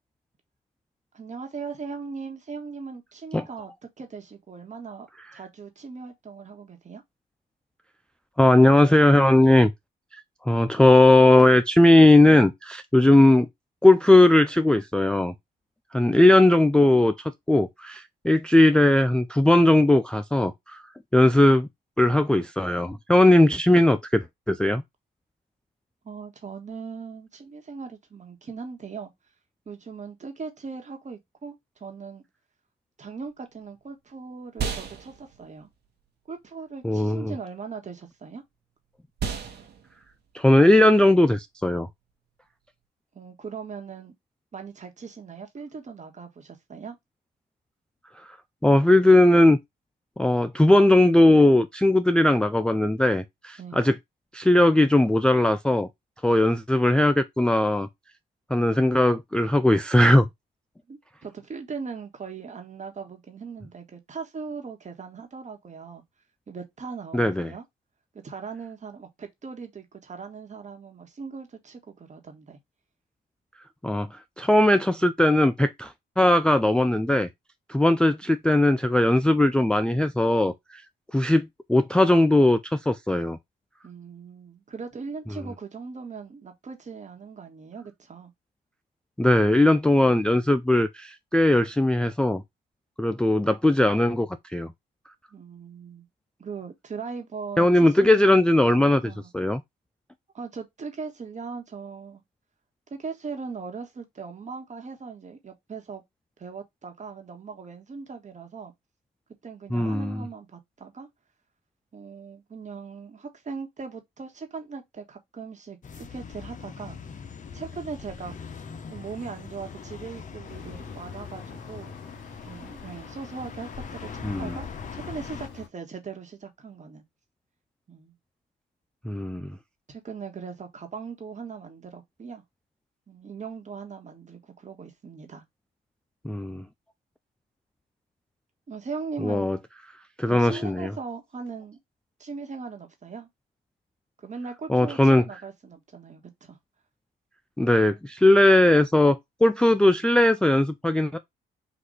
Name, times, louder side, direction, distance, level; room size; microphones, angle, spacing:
voice 1, 1.1-3.7 4.0-7.0 26.0-29.1 29.7-32.2 33.0-35.7 36.3-38.4 43.1-44.1 44.5-47.0 53.6-53.9 60.9-66.0 66.5-67.6 68.1-72.6 83.8-88.3 95.3-96.0 96.4-98.3 99.0-99.3 100.3-102.2 102.9-106.0 106.4-108.7 109.4-111.1 111.9-117.0 117.5-118.4 118.9-121.9 122.5-127.0 127.9-128.1 129.9-132.4 133.1-135.4 138.7-139.5 140.3-141.8 142.2-143.3 144.2-146.6, right 5 dB, 35° right, 1.5 m, -39 dB
voice 2, 8.4-9.7 10.1-10.2 10.5-13.5 13.8-15.3 15.9-17.1 17.5-20.8 21.1-21.7 22.0-24.8 36.8-37.4 40.3-41.9 48.3-48.4 48.6-49.6 50.2-54.0 54.3-55.9 56.2-57.9 58.5-60.3 67.1-67.5 73.8-77.3 77.7-80.8 81.1-83.4 89.2-92.4 93.0-94.7 97.6-99.6 109.7-110.2 124.2-124.6 129.0-129.6 136.2-136.6 139.2-139.6 140.2-140.9 144.7-145.2 147.6-151.2, left 1 dB, 5° left, 0.3 m, -19 dB
sound 1, 33.2-42.8, right 6 dB, 55° right, 1.2 m, -38 dB
sound 2, 115.8-125.5, left 6 dB, 40° left, 0.8 m, -41 dB
sound 3, 120.5-125.7, left 6 dB, 65° left, 2.1 m, -47 dB
4.0 x 2.6 x 4.8 m
cardioid pair, 90°, 20 cm